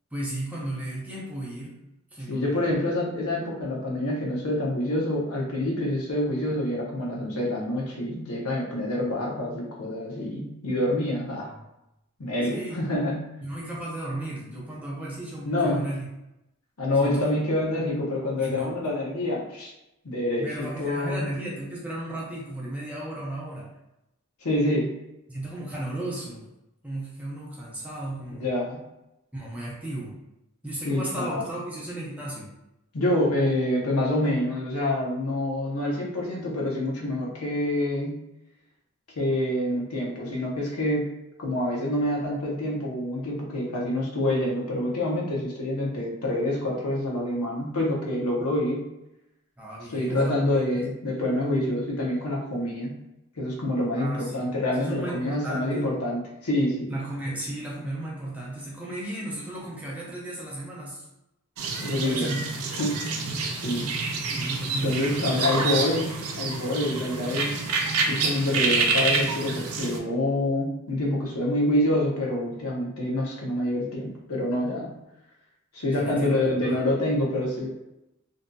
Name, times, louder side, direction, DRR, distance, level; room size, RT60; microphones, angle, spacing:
voice 1, 0.1-1.8 2.1-2.6 11.5-11.6 12.5-12.8 13.4-16.1 17.0-17.3 18.4-18.7 20.4-23.7 25.3-26.4 26.8-28.5 29.3-30.2 30.6-32.5 49.6-50.8 53.9-55.9 56.9-61.0 61.9-62.5 64.3-65.4 75.9-76.8, right 1 dB, 5° right, -6 dB, 0.5 m, -34 dB
voice 2, 2.3-11.5 12.2-13.3 15.4-15.8 16.8-19.7 20.0-21.2 24.4-25.0 28.4-28.8 30.8-31.4 32.9-38.2 39.2-41.1 41.4-48.9 49.9-53.0 53.4-57.0 61.8-62.4 62.8-63.2 63.6-64.0 64.8-67.7 68.1-75.0 75.7-77.7, left 1 dB, 90° left, -2 dB, 0.7 m, -27 dB
sound 1, 61.6-70.0, right 4 dB, 85° right, 0.4 m, -28 dB
2.6 x 2.5 x 2.2 m, 0.90 s
head